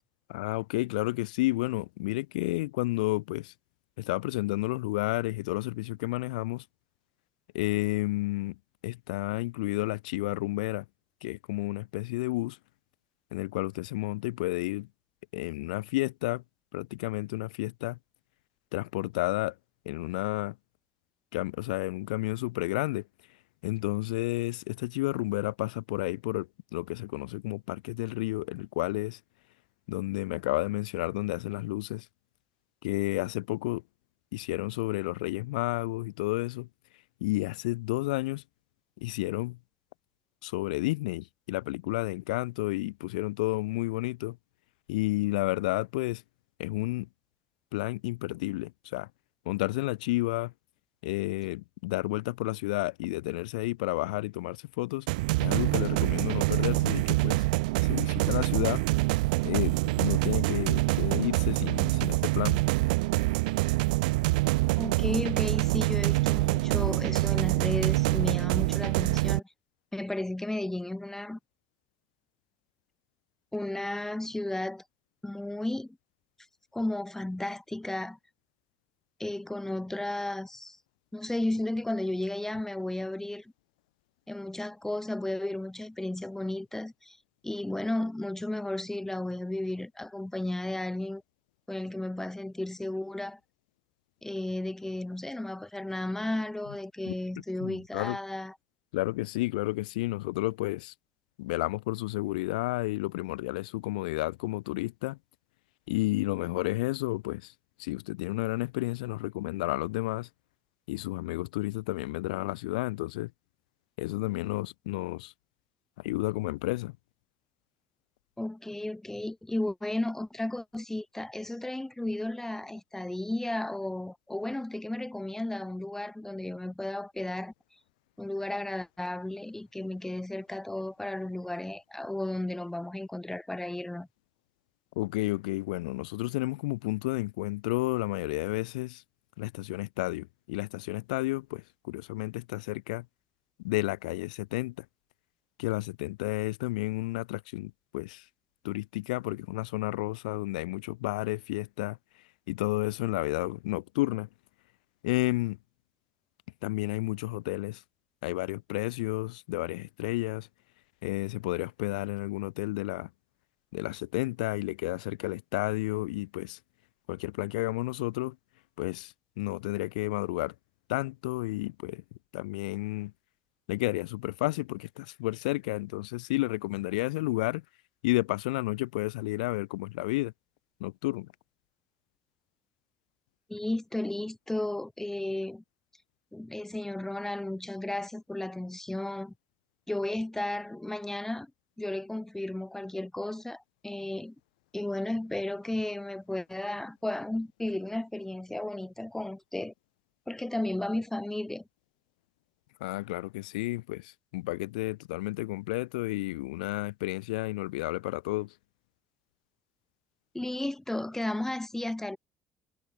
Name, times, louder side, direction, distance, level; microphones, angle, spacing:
voice 1, 0.3-3.5 4.0-6.6 7.5-8.6 8.8-10.9 11.2-12.6 13.3-14.9 15.3-16.4 16.7-18.0 18.7-19.5 19.9-20.6 21.3-23.0 23.6-29.2 29.9-32.1 32.8-33.8 34.3-36.7 37.2-38.4 39.0-39.6 40.4-44.4 44.9-46.2 46.6-47.1 47.7-49.1 49.5-50.5 51.0-55.1 55.4-57.5 57.8-58.8 59.4-62.6 97.1-97.2 97.6-98.2 98.9-100.9 101.4-105.2 105.9-107.5 107.8-110.3 110.9-113.3 114.0-115.3 116.0-117.0 135.0-139.0 139.4-143.1 143.6-144.9 145.6-148.2 148.6-152.0 152.5-154.3 155.0-155.6 156.6-157.8 158.2-160.5 161.0-163.1 163.7-166.6 167.1-168.4 168.8-170.5 170.9-172.0 172.3-173.1 173.7-177.6 178.0-180.3 180.8-181.3 202.8-208.5, left 20 dB, 75° left, 0.4 m, -31 dB
sound 1, 55.1-69.4, right 22 dB, 70° right, 0.5 m, -26 dB
voice 2, 64.8-69.4 69.9-71.4 73.5-74.8 75.2-76.0 76.7-78.2 79.2-80.8 81.1-83.5 84.3-87.2 87.4-91.2 91.7-93.4 94.2-98.5 118.4-127.5 128.2-134.1 183.5-185.6 186.3-189.3 189.9-191.5 191.8-194.3 194.7-199.7 200.3-201.6 210.3-212.2, left 1 dB, 10° left, 2.0 m, -34 dB
figure-of-eight pair, 50°, 4 cm